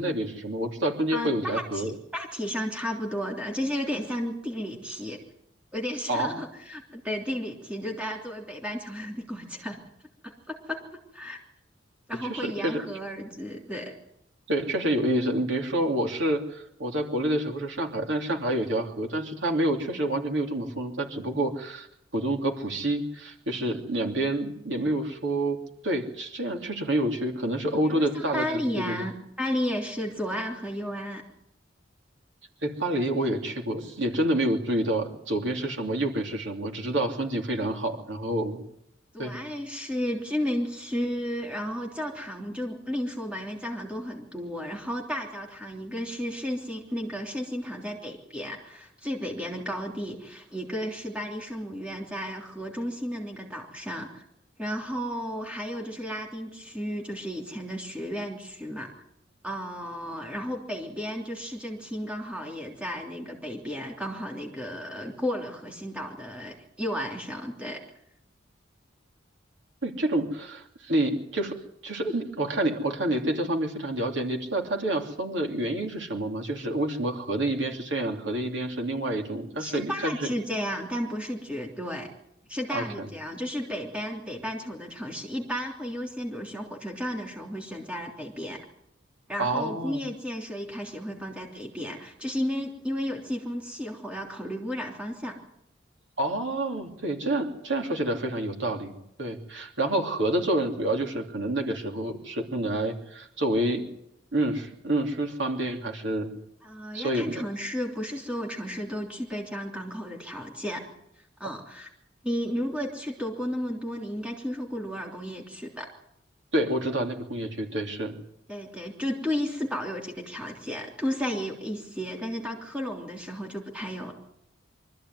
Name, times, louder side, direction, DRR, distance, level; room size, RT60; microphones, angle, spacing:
voice 1, 0.0-1.9 6.1-6.4 12.2-12.8 14.5-21.9 22.1-25.6 25.8-28.4 28.7-29.1 32.6-38.6 39.2-39.4 69.8-71.6 71.8-80.3 82.7-83.1 89.4-90.0 96.2-103.8 104.3-106.3 106.9-107.5 116.5-118.2, right 1 dB, 70° right, 2 dB, 2.9 m, -28 dB
voice 2, 1.1-5.2 5.7-9.8 10.2-10.8 11.1-11.4 12.1-13.9 27.9-31.2 39.1-54.2 54.6-58.9 59.4-67.8 79.6-82.1 82.5-88.6 89.3-95.3 106.6-110.8 111.4-111.9 112.2-115.9 118.5-124.2, equal, 5° right, 1 dB, 3.2 m, -33 dB
24.0 x 13.5 x 9.4 m, 0.79 s
head